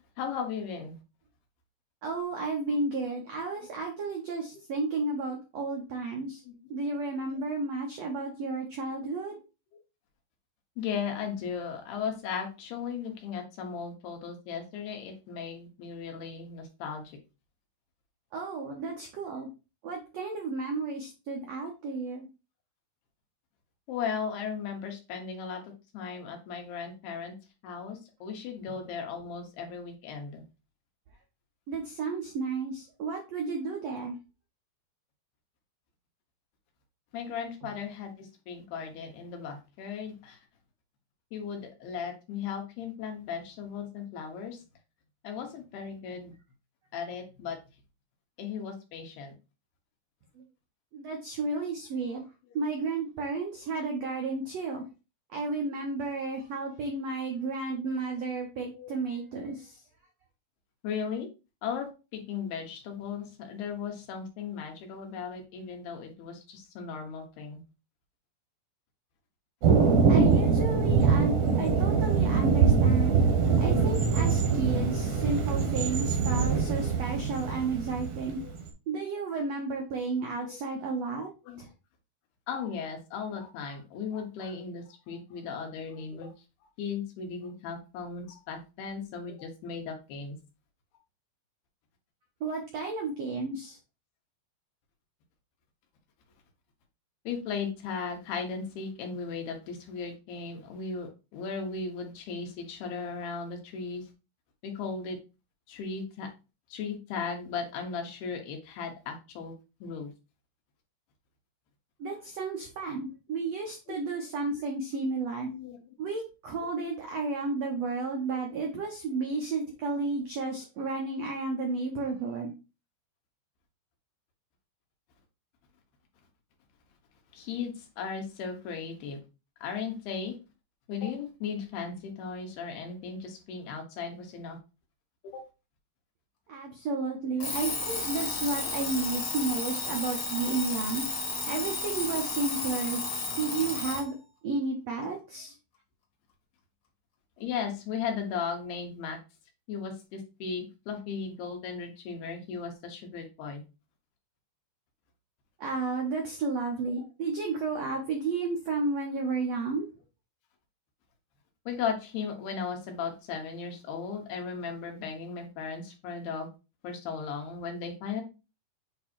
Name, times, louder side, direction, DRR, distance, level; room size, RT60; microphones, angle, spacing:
voice 1, 0.2-1.0 3.6-3.7 4.0-4.1 6.4-6.5 7.2-7.4 10.8-17.2 23.9-27.3 27.6-30.4 37.1-40.4 41.3-44.6 45.2-46.3 46.9-47.6 48.4-49.3 52.5-52.6 58.7-58.9 60.8-61.3 61.6-67.6 70.8-70.9 75.1-75.3 76.2-76.5 76.8-77.0 77.5-77.6 78.4-78.5 80.4-80.6 81.4-81.6 82.5-86.3 86.8-90.4 97.2-104.0 104.6-105.2 105.7-106.3 106.7-109.5 109.8-110.1 113.9-114.0 115.5-115.8 127.3-129.2 129.6-130.3 130.9-134.6 135.2-135.4 147.4-149.2 149.7-153.6 161.7-166.5 166.8-168.2, left 6 dB, 85° left, 3 dB, 3.4 m, -36 dB
voice 2, 2.0-6.4 6.7-9.3 18.3-19.5 19.8-22.3 31.7-34.2 37.6-37.7 50.9-52.2 52.5-54.8 55.3-59.8 70.1-73.2 73.5-78.4 78.9-81.3 81.6-81.7 92.4-93.8 112.0-115.5 116.0-122.5 136.5-141.1 141.4-143.0 143.4-144.1 144.4-145.5 155.6-159.9, right 3 dB, 80° right, 2 dB, 1.5 m, -32 dB
Thunder, 69.6-78.6, right 5 dB, 60° right, 1.7 m, -24 dB
Alarm, 137.4-144.1, left 3 dB, 45° left, 1.9 m, -33 dB
8.2 x 2.9 x 4.3 m, 0.29 s
omnidirectional pair, 4.5 m